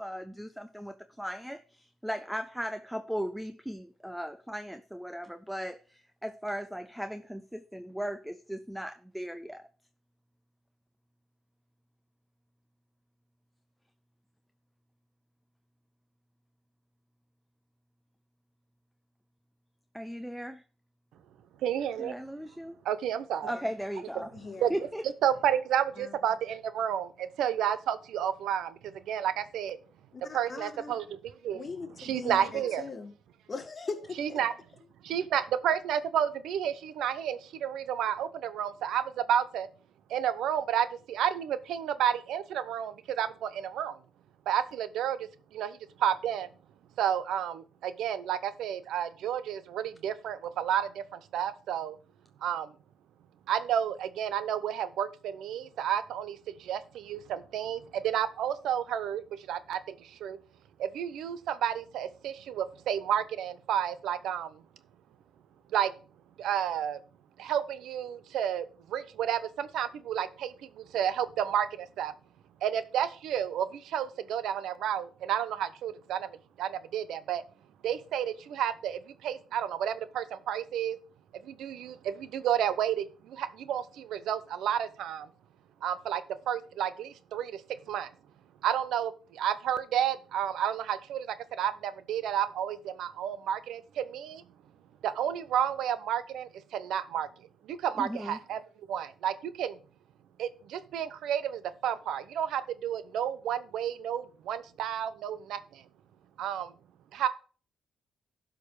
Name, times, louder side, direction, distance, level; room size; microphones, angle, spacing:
voice 1, 0.0-9.7 19.9-20.6 22.0-22.8 23.5-24.3 24.7-25.0 98.0-98.4, equal, ahead, 0.5 m, -37 dB
voice 2, 21.6-22.1 22.8-23.5 24.6-24.7 25.2-29.8 30.3-31.6 32.0-32.9 34.2-34.5 35.0-39.7 40.1-44.0 44.5-46.5 47.0-52.0 52.4-52.7 53.5-60.4 60.8-64.6 65.7-65.9 66.4-67.0 67.4-72.1 72.6-77.4 77.8-81.0 81.4-85.3 85.8-87.6 87.9-88.1 88.6-94.4 95.0-97.3 97.6-98.6 98.9-99.8 100.4-105.8 106.4-106.7 107.1-107.3, right 9 dB, 80° right, 0.8 m, -31 dB
voice 3, 24.1-24.7 25.9-26.4 30.1-31.0 31.5-33.1 33.5-34.4, left 4 dB, 30° left, 1.9 m, -41 dB
11.5 x 5.1 x 4.8 m
cardioid pair, 105°, 0 cm